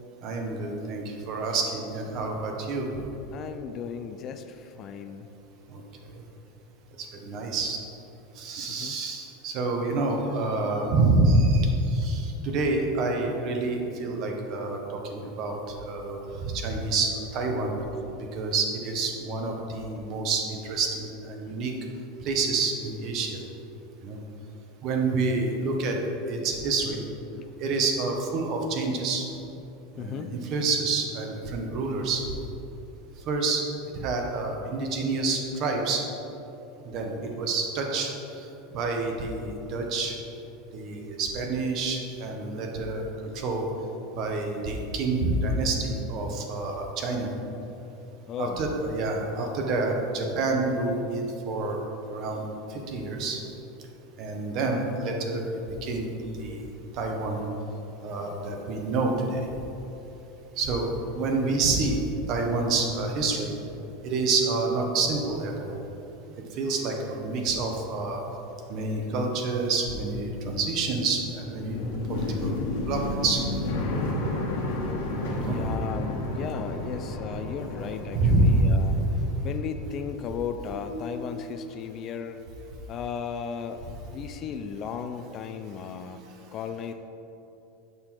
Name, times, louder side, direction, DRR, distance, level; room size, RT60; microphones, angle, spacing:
voice 1, 0.2-2.9 5.7-5.8 7.1-7.8 8.4-15.6 15.8-17.8 18.2-21.7 22.2-23.4 24.0-24.2 24.8-26.0 26.3-27.0 27.6-29.3 30.0-32.2 33.3-33.6 33.9-36.0 36.9-38.5 38.7-40.1 40.7-43.6 44.1-47.3 48.4-51.8 52.1-53.4 54.2-55.4 55.8-56.6 56.9-57.4 58.0-59.4 60.6-62.0 62.3-63.5 64.0-65.8 66.5-68.2 68.7-71.8 72.1-72.5 72.9-73.4 75.3-75.6 78.1-78.7, right 3 dB, 50° right, 2 dB, 0.9 m, -27 dB
voice 2, 3.3-5.3 8.7-9.0 27.3-27.5 30.0-30.3 48.3-48.7 75.4-79.0 79.4-82.4 82.9-83.8 84.1-86.2 86.5-86.9, left 7 dB, 40° left, 8 dB, 0.3 m, -35 dB
sound 1, 70.3-80.4 80.6-81.5, left 2 dB, 70° left, 1.3 m, -32 dB
6.6 x 4.5 x 3.7 m, 2.9 s
supercardioid pair, 115°, 0 cm